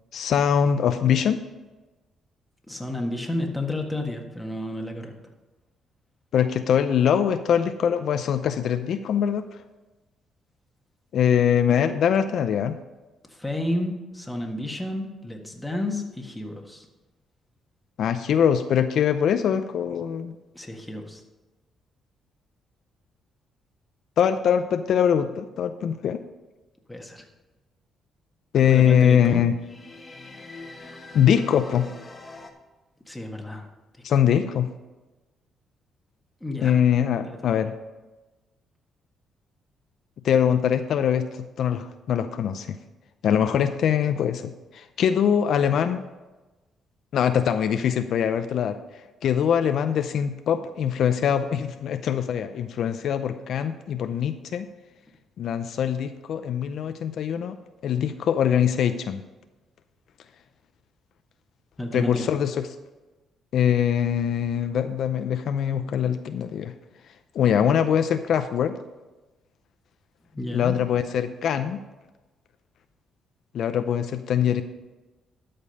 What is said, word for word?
Sound of Vision, Son Ambition está entre las alternativas, pero no, no es la correcta. pero es que todo el Low es todo el disco, bueno, son casi tres discos, en verdad. Eh, me da- dame la alternativa, ¿eh? Fame, Son Ambition, Let's Dance y Heroes. Ah, Heroes, pero es que por eso es como... Sí, es Heroes. Estaba, estaba al pendiente de la pregunta, estaba al pendiente. Puede ser. Eh, discos, po, Sí, es verdad. Disco. son discos. Ya. Eh, a, a ver, te voy a preguntar esta, pero esto tú no los, no los conoces. A lo mejor este puede ser. ¿Qué dúo alemán? No, esta está muy difícil, pero ya igual te la dar. ¿Qué dúo alemán de synth pop influenciado, esto no lo sabía, influenciado por Kant y por Nietzsche, lanzó el disco en mil novecientos ochenta y uno, el disco Organization, precursor de su... ex- eh, da- dame- déjame buscar la alternativa. Oye, una puede ser Kraftwerk, Ya. la otra puede ser Can, la otra puede ser Tangerine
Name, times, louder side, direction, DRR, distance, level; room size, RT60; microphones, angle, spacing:
voice 1, 0.1-1.4 6.3-9.4 11.1-12.8 18.0-20.3 24.2-26.2 28.5-29.5 30.8-30.9 31.1-31.9 34.0-34.7 36.6-37.7 40.2-41.3 41.6-42.8 43.2-46.0 47.1-48.8 49.2-54.7 55.4-57.6 57.8-59.2 61.9-62.7 63.5-66.7 67.3-68.8 70.5-71.8 73.5-74.6, left 8 dB, 70° left, 9 dB, 0.5 m, -23 dB
voice 2, 2.7-5.1 13.2-16.9 20.5-21.2 26.9-27.3 28.7-29.4 33.1-33.7 36.4-36.8 37.2-37.5 61.8-62.3 70.3-70.8, left 1 dB, 10° left, 2 dB, 1.6 m, -31 dB
sound 1, 29.6-32.5, left 2 dB, 25° left, 1.3 m, -43 dB
12.5 x 5.2 x 5.3 m, 1.1 s
cardioid pair, 90°, 0 cm